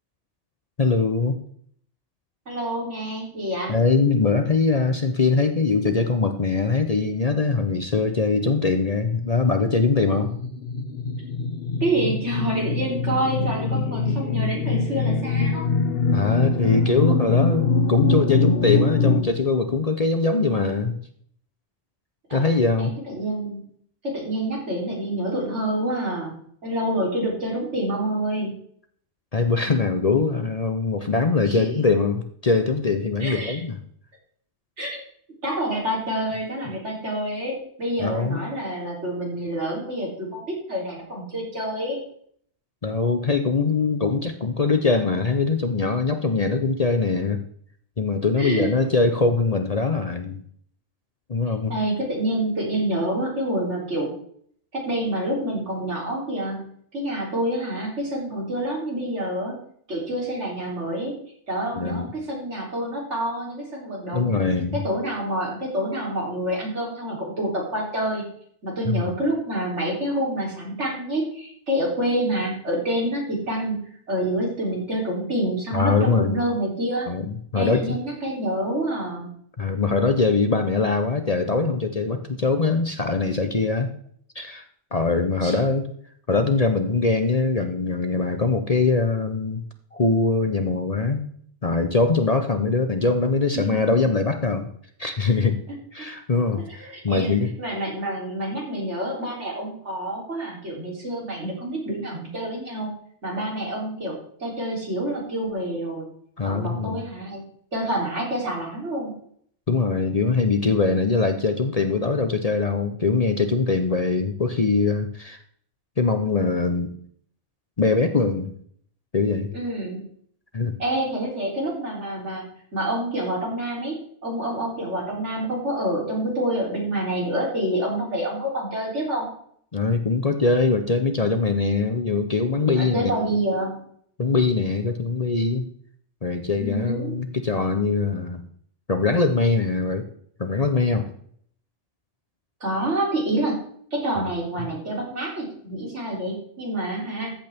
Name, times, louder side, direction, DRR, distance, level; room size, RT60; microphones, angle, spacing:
voice 1, 0.8-1.4 3.7-10.3 16.1-21.0 22.3-22.9 29.3-33.8 38.0-38.4 42.8-47.4 48.0-50.4 51.3-51.7 61.7-62.1 64.1-64.8 68.8-69.1 75.7-76.3 77.1-78.0 79.6-83.9 84.3-84.7 84.9-85.9 86.3-89.6 89.9-91.2 91.6-94.7 95.0-95.6 95.9-96.6 97.0-97.5 106.4-107.0 109.7-115.4 116.0-116.9 117.8-118.5 119.1-119.5 120.5-120.7 129.7-133.1 134.2-135.7 136.2-138.4 138.9-140.0 140.4-141.1 144.2-144.3 144.6-144.7, left 4 dB, 35° left, 7 dB, 0.8 m, -22 dB
voice 2, 2.5-3.7 11.8-15.7 22.3-23.7 24.0-26.3 26.6-28.5 31.5-31.7 33.2-33.6 34.8-35.0 35.4-42.0 48.4-48.7 51.7-54.1 54.7-59.5 59.9-61.2 61.5-64.3 64.7-68.2 68.6-73.8 74.1-77.1 77.5-79.3 85.4-85.6 93.5-93.7 95.7-96.1 96.7-97.3 97.6-102.9 103.2-106.1 106.4-107.4 107.7-109.1 119.5-120.0 120.8-129.3 132.7-133.8 136.6-137.2 142.6-143.6 143.9-147.3, right 1 dB, 75° right, -2 dB, 3.8 m, -27 dB
sound 1, 9.4-19.2, left 4 dB, 55° left, 1.1 m, -23 dB
14.0 x 8.3 x 3.5 m, 0.62 s
omnidirectional pair, 1.2 m